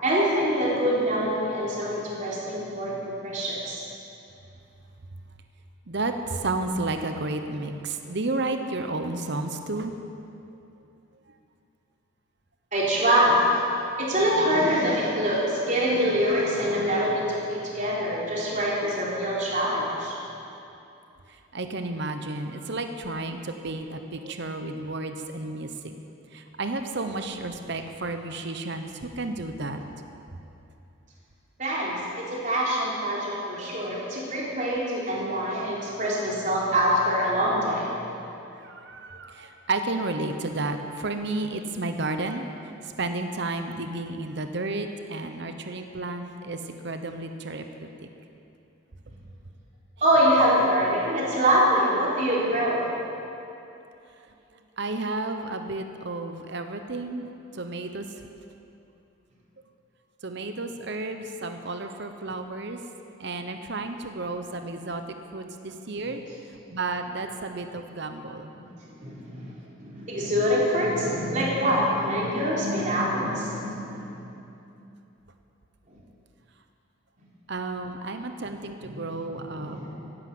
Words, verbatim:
And I think that would not be have some interesting fourth impressions. That sounds like a great mix. Do you write your own songs too? I try. It's a lot harder than it looks. Getting the lyrics and the melody to fit together just right is a real challenge. I can imagine. It's like trying to paint a picture with words and music. I have so much respect for musicians who can do that. Thanks. It's a passion project for sure. It's a great way to unwind and express myself after a long day. I can relate to that. For me, it's my garden. Spending time digging in the dirt and nurturing plants is incredibly therapeutic. Oh, you have a garden? That's lovely. What do you grow? I have a bit of everything: tomatoes, tomatoes, herbs, some colorful flowers, and I'm trying to grow some exotic fruits this year, but that's a bit of gamble. Exotic fruits? Like what? Mangoes, pineapples? Um, I'm attempting to grow. Um,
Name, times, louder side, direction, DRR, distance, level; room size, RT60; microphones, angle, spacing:
voice 1, 0.0-3.8 12.7-13.4 14.0-20.2 31.6-37.9 50.0-52.9 69.0-69.5 69.8-74.1 78.9-79.0 79.6-79.9, equal, 35° right, -5 dB, 3.6 m, -25 dB
voice 2, 5.9-9.9 21.3-25.9 26.3-29.8 38.5-42.5 42.8-47.9 54.8-58.1 60.2-62.8 63.2-68.6 77.5-79.9, right 2 dB, 55° right, 7 dB, 0.9 m, -32 dB
15.5 x 11.0 x 7.8 m, 2.7 s
head